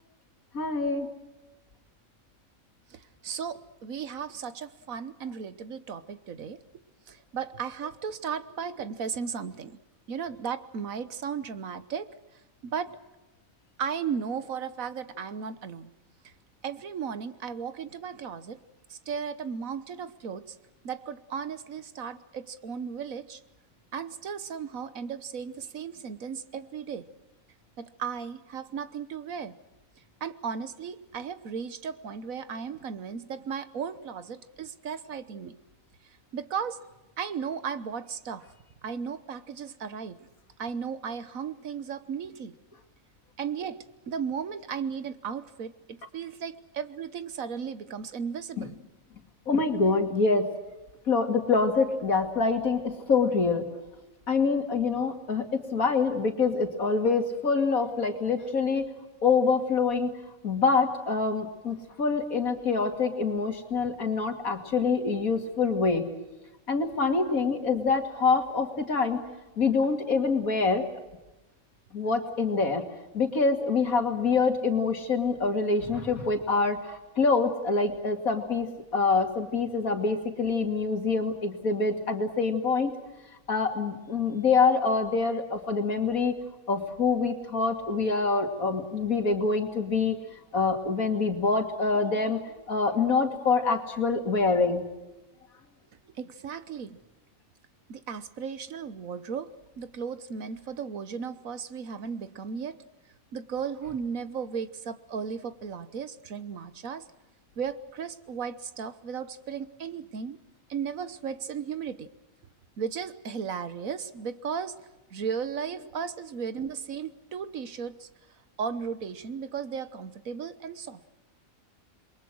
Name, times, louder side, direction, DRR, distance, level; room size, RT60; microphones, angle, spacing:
voice 1, 0.5-1.1 48.6-48.7 49.5-50.5 51.1-53.7 54.3-58.9 59.2-60.1 60.4-66.1 66.7-69.2 69.6-70.9 71.9-72.8 73.1-78.7 78.9-82.9 83.5-86.3 86.7-90.2 90.5-92.4 92.7-94.8, left 4 dB, 85° left, 5 dB, 2.9 m, -25 dB
voice 2, 2.9-6.6 7.1-9.8 10.1-12.1 12.6-13.0 13.8-15.9 16.2-16.3 16.6-18.6 18.9-20.6 20.8-23.4 23.9-27.1 27.8-29.5 30.2-35.6 36.3-36.8 37.2-38.4 38.8-40.2 40.6-42.5 43.4-45.7 46.1-48.7 96.2-97.0 97.9-102.8 103.3-107.0 107.6-110.4 110.7-112.1 112.8-114.8 115.1-118.1 118.6-121.0, right 6 dB, 75° right, 13 dB, 1.6 m, -35 dB
28.0 x 22.5 x 6.3 m, 1.0 s
omnidirectional pair, 1.4 m